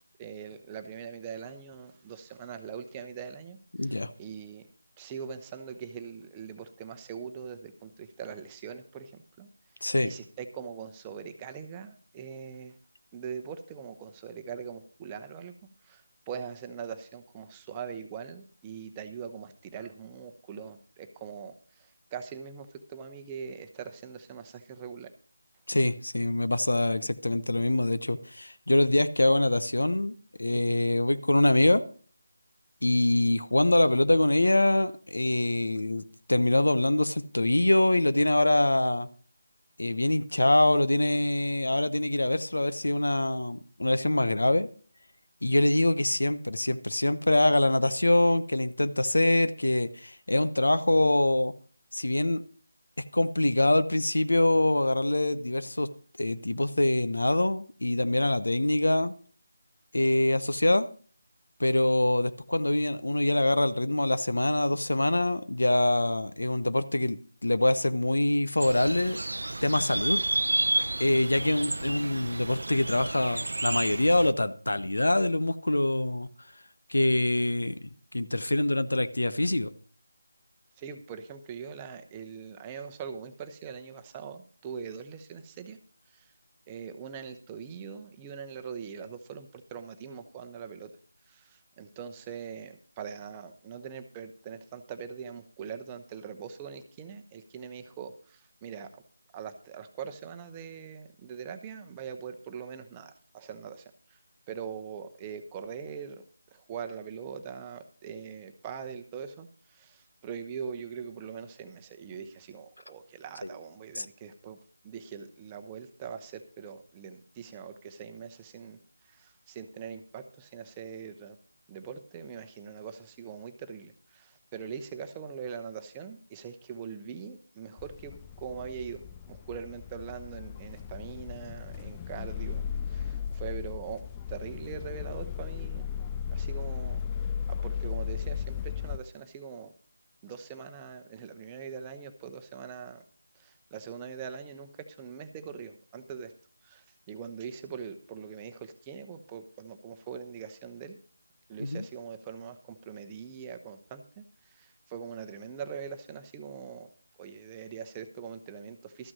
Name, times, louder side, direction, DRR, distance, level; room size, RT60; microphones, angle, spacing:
voice 1, 0.2-4.7 5.0-9.5 9.8-12.8 13.1-15.5 15.8-25.1 80.8-85.8 86.1-86.3 86.7-90.9 91.3-99.0 99.3-104.2 104.5-114.6 114.8-118.8 119.0-121.4 121.7-129.0 129.3-132.6 132.9-135.9 136.3-139.7 140.2-143.0 143.3-146.3 146.6-151.0 151.5-156.9 157.2-159.1, right 7 dB, 15° right, 7 dB, 0.8 m, -42 dB
voice 2, 3.8-4.1 9.8-10.1 25.7-31.8 32.8-39.1 39.8-44.7 45.4-51.5 51.9-52.4 53.1-55.9 56.2-59.1 59.9-60.9 61.6-69.2 69.6-70.2 71.0-76.3 76.9-79.7 114.0-114.1 151.6-151.8, left 1 dB, 80° left, 13 dB, 0.9 m, -24 dB
sound 1, 68.6-74.3, right 2 dB, 75° right, 0.5 m, -31 dB
sound 2, 127.8-139.0, left 8 dB, 20° left, 0.4 m, -35 dB
13.0 x 6.1 x 6.2 m, 0.43 s
figure-of-eight pair, 160°, 0 cm